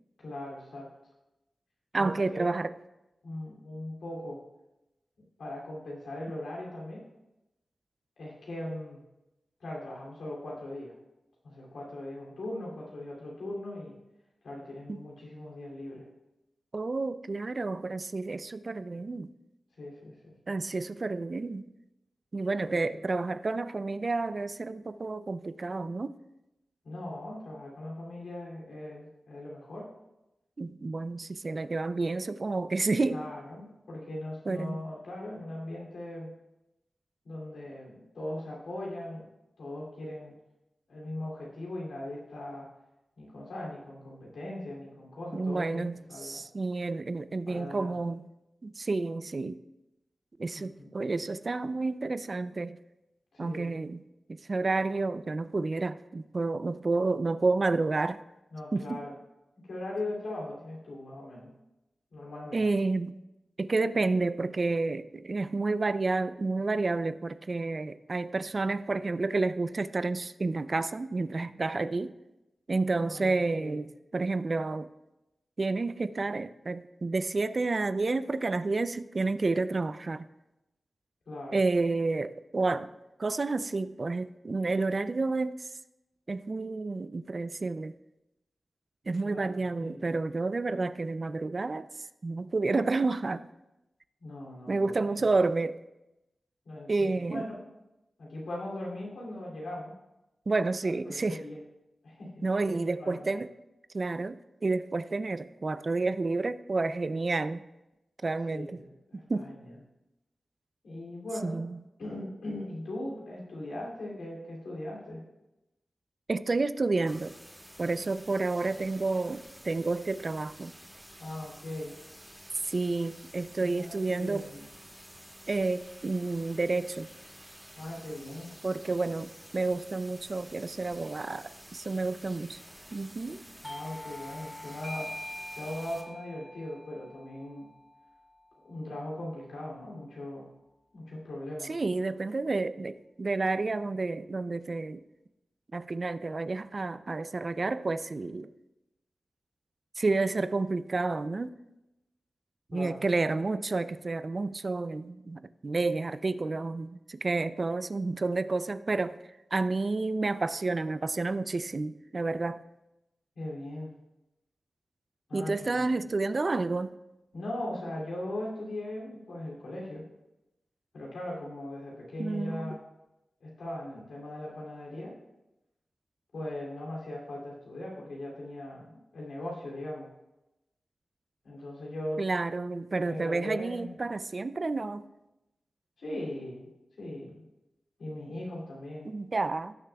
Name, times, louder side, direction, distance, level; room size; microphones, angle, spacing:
voice 1, 0.2-0.9 2.0-2.6 3.2-4.4 5.4-7.1 8.2-9.0 9.6-10.9 11.4-14.0 14.4-16.1 19.8-20.3 22.7-23.0 26.8-29.9 33.1-36.3 37.2-39.3 39.6-40.3 40.9-42.7 43.2-46.4 47.5-48.0 50.5-51.0 53.3-53.8 58.5-59.1 59.6-61.5 62.1-62.7 73.0-73.8 81.3-81.6 89.2-90.1 94.2-95.2 96.6-97.6 98.2-99.9 100.8-101.6 102.0-103.3 108.5-109.8 110.8-111.6 112.0-115.2 121.2-122.0 123.6-124.7 127.7-128.5 133.6-135.1 135.6-137.7 138.6-140.5 140.9-141.7 152.7-153.0 163.4-163.9 165.3-166.1 167.3-170.0 170.9-172.8 173.4-175.2 176.3-180.1 181.4-182.2 183.1-184.0 186.0-186.7 187.0-187.4 188.0-189.1, left 1 dB, 90° left, 2.7 m, -39 dB
voice 2, 1.9-2.7 14.9-15.0 16.7-19.3 20.5-21.7 22.3-26.1 30.6-33.2 34.5-34.8 45.3-48.3 48.6-49.6 50.4-52.8 53.4-54.0 54.3-58.2 58.7-59.0 62.5-63.1 63.6-72.1 72.7-74.9 75.6-80.3 81.5-82.9 83.2-85.7 86.3-87.9 89.1-91.9 92.2-93.5 94.7-95.8 96.9-97.5 100.5-101.4 102.4-103.5 103.9-107.6 108.2-108.8 109.3-109.5 111.4-111.7 116.3-117.4 117.8-120.7 122.6-124.5 125.5-127.1 128.6-132.6 132.9-133.4 141.6-145.0 145.7-148.5 150.0-151.5 152.7-159.2 159.5-162.6 165.3-166.9 172.2-172.7 182.2-185.0 189.0-189.7, right 3 dB, 55° right, 0.4 m, -30 dB
sound 1, 117.1-136.0, equal, 5° right, 2.2 m, -51 dB
Doorbell, 133.6-138.9, left 1 dB, 15° left, 0.7 m, -44 dB
18.0 x 6.6 x 2.3 m
cardioid pair, 40°, 0 cm